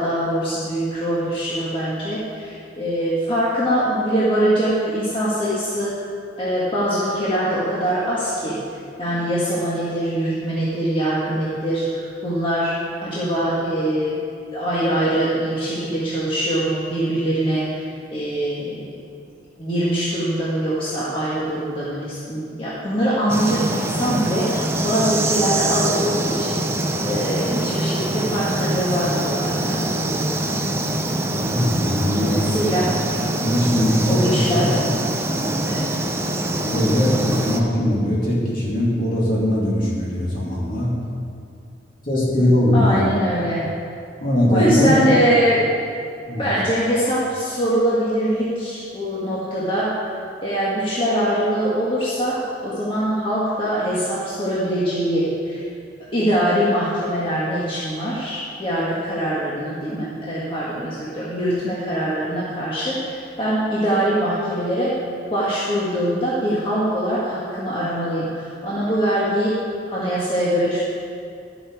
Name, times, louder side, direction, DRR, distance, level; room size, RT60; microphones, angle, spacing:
voice 1, 0.0-6.0 6.4-8.6 9.0-12.7 13.0-14.1 14.5-17.8 18.1-18.8 19.6-26.6 27.0-30.4 32.1-32.9 34.0-34.7 35.6-35.9 42.7-43.7 44.5-45.7 46.4-49.9 50.4-55.6 56.1-64.9 65.3-69.6 69.9-70.8, equal, 30° left, -8 dB, 1.6 m, -23 dB
sound 1, 23.3-37.6, right 1 dB, 15° right, 0.7 m, -24 dB
voice 2, 31.4-32.6 33.4-34.7 36.6-40.9 42.1-43.0 44.2-44.9 46.3-46.4, left 1 dB, 50° left, -6 dB, 2.8 m, -20 dB
11.5 x 7.9 x 4.8 m, 2.4 s
head